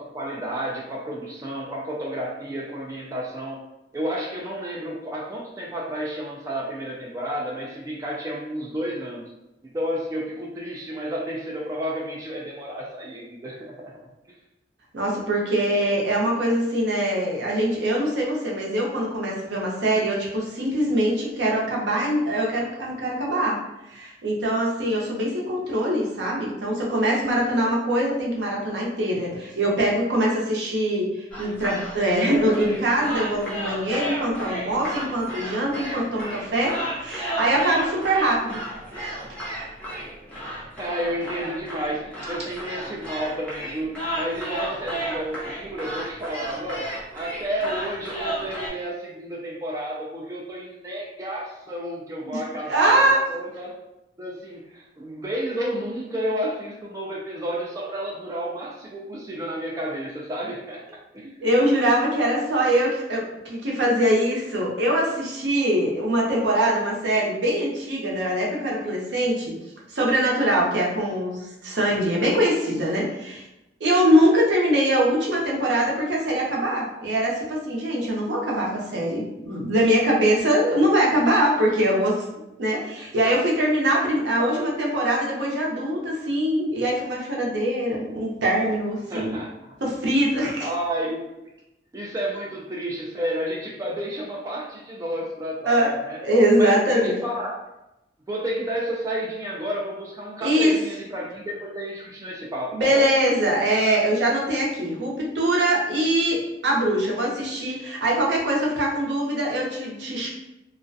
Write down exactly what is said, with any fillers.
com a qualidade, com a produção, com a fotografia, com a ambientação. Eu acho que eu não lembro há quanto tempo atrás tinha lançado a primeira temporada, mas esse Vikar tinha uns dois anos. Então, assim, eu fico triste, mas a terceira provavelmente vai demorar a sair ainda. Nossa, porque é uma coisa assim, né? A gente, eu não sei você, mas eu quando começo a ver uma série, eu tipo simplesmente quero acabar, eu quero, eu quero acabar. Então, assim, eu sou bem sem controle, sabe? Então, se eu começo a maratonar uma coisa, eu tenho que maratonar inteira. Eu pego e começo a assistir em, é, em casa, eu vou no banheiro, enquanto eu almoço, enquanto eu janto, enquanto tomo café. Aí eu acabo super rápido. Ah, eu entendo demais. Eu tenho esse mal também, viu? Mas igual a série da cultura, eu vou te falar agora, até hoje eu vou ver a segunda temporada, porque eu tô em negação que eu vou acabar. Ah! Assim, vez ou nunca eu assisto um novo episódio só pra ela durar o máximo possível na minha cabeça, sabe? Eu jurava que era só eu que, que fazia isso. Eu assisti uma temporada, uma série bem antiga, da época que eu era adolescente, Sobrenatural, que é com Sandy, é bem conhecida, né? Eu nunca terminei a última temporada porque a série ia acabar. E era tipo assim, gente, eu não vou acabar com a série. Na minha cabeça não vai acabar, porque eu vou, né? E aí eu fui terminar a última temporada depois de adulta, assim, e aí foi uma choradeira, um término, assim, sofrida. Ai, isso é muito triste, sério. A gente deixa uma parte de nós pra trás, ah, né? Exatamente. Vou ter que dar essa saidinha agora, vou buscar um cafezinho ali pra mim e depois a gente continua esse papo. Beleza, é, eu já anotei aqui, Ruptura e A Bruxa, vou assistir. Aí qualquer coisa, se eu ficar com dúvida, eu te, te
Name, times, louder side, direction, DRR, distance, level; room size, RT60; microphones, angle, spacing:
voice 1, 0.0-3.6 3.9-9.3 9.6-14.0 40.7-53.7 54.2-61.3 84.4-84.6 89.1-89.8 90.6-91.5 91.9-96.2 96.6-97.6 98.3-103.1, equal, 20° right, -3 dB, 0.3 m, -31 dB
voice 2, 14.9-23.6 23.9-31.1 31.4-38.6 39.0-39.1 52.3-52.4 52.7-53.2 61.4-69.5 69.9-73.4 73.8-82.2 82.6-89.4 89.8-90.7 95.7-95.9 96.2-97.1 100.4-100.7 102.7-110.3, right 1 dB, 75° right, -2 dB, 0.6 m, -23 dB
sound 1, 31.3-48.7, right 1 dB, 10° left, 0.7 m, -33 dB
2.3 x 2.1 x 2.5 m, 0.91 s
head